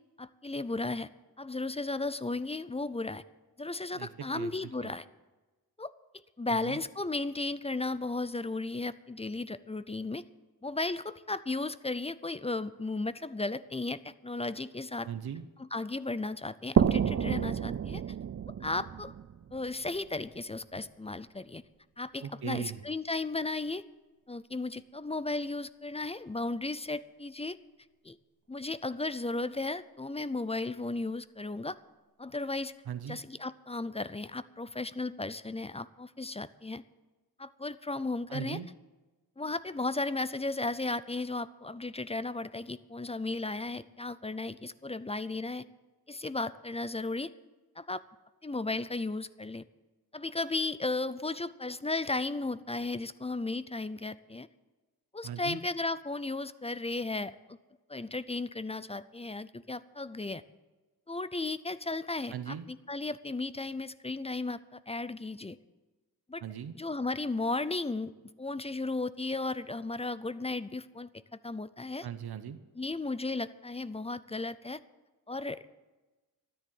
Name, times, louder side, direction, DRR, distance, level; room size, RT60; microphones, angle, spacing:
voice 1, 0.2-1.1 1.4-3.2 3.6-5.1 5.8-5.9 6.4-10.2 10.6-15.1 15.6-18.0 18.6-19.1 19.5-21.6 22.0-23.8 24.3-27.6 28.0-28.2 28.5-31.8 32.2-32.7 33.1-36.8 37.4-38.6 39.4-45.6 46.1-47.3 47.8-48.0 48.4-49.7 50.1-54.5 55.1-57.4 57.9-60.4 61.1-65.6 66.3-66.4 66.7-68.1 68.4-71.1 71.4-72.1 72.8-74.8 75.3-75.8, left 2 dB, 15° left, 16 dB, 0.4 m, -35 dB
voice 2, 6.5-6.8 15.0-15.4 22.2-22.8 32.9-33.2 38.3-38.7 55.2-55.6 62.3-62.7 66.4-66.8 72.0-72.6, right 9 dB, 85° right, 10 dB, 0.8 m, -38 dB
sound 1, 16.8-20.3, right 8 dB, 45° right, 0.4 m, -30 dB
13.5 x 10.0 x 7.8 m, 1.2 s
wide cardioid pair, 130°, 37 cm